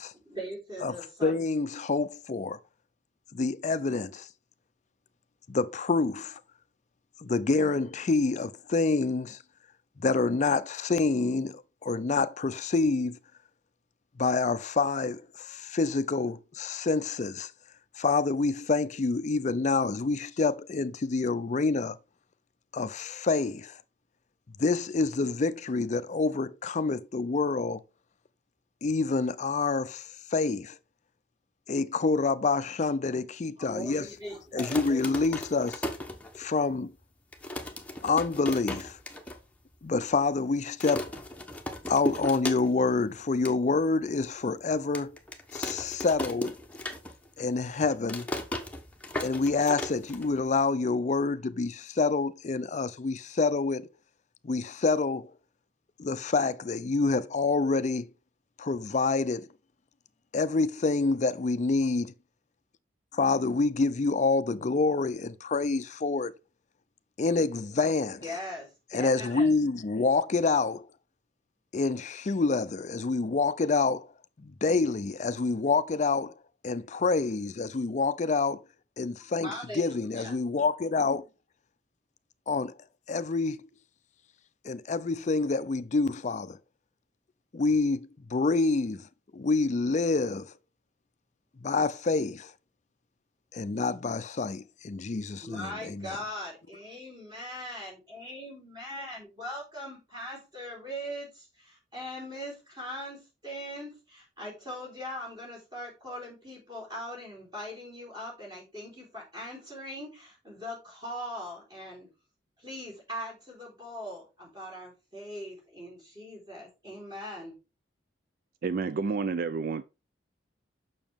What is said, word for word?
of things hoped for, the evidence, the proof, the guarantee of things that are not seen or not perceived by our five physical senses. Father, we thank you even now as we step into the arena of faith. This is the victory that overcometh the world, even our faith. Yes, as you release us from unbelief. But Father, we step out on your word, for your word is forever settled in heaven. And we ask that you would allow your word to be settled in us. We settle it. We settle the fact that you have already provided everything that we need. Father, we give you all the glory and praise for it in advance. Yes. And as we walk it out in shoe leather, as we walk it out daily, as we walk it out in praise, as we walk it out in thanksgiving, as we walk it out on every and everything that we do, Father, we breathe, we live by faith and not by sight. In Jesus' name, my amen. God, amen, amen. Welcome, Pastor Rich and Miss Constance. I told you I'm going to start calling people out and inviting you up, and I thank you for answering the call. And please add to the bowl about our faith in Jesus. Amen. Amen. Good morning, everyone.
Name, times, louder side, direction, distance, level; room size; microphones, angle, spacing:
voice 1, 0.3-1.3 33.6-35.0 68.2-69.5 79.4-80.3 95.4-112.1 112.6-117.5, equal, 25° right, 3.8 m, -40 dB
voice 2, 1.2-2.6 3.3-4.3 5.5-6.4 7.2-9.4 10.0-13.2 14.2-17.5 18.0-22.0 22.7-23.8 24.6-27.8 28.8-30.8 31.7-34.1 34.5-35.8 36.4-36.9 38.0-39.0 39.8-41.2 41.9-45.2 45.5-46.6 47.4-48.3 49.2-53.9 54.4-55.3 56.0-58.1 58.6-59.5 60.3-62.1 63.1-66.3 67.2-68.2 68.9-70.9 71.7-74.1 74.4-76.3 76.6-78.6 79.0-81.3 82.5-82.7 83.1-83.6 84.6-86.6 87.5-89.1 89.3-90.5 91.6-92.5 93.5-96.2, left 3 dB, 40° left, 0.4 m, -27 dB
sound 1, 34.4-36.7 37.0-37.1 37.3-39.4 39.7-39.8 40.0-40.4 40.8-42.9 43.2-43.6 44.1-44.2 44.9-47.4 47.7-50.6, left 1 dB, 10° left, 1.0 m, -36 dB
voice 3, 118.6-119.8, right 4 dB, 50° right, 0.3 m, -29 dB
7.0 x 6.1 x 3.5 m
head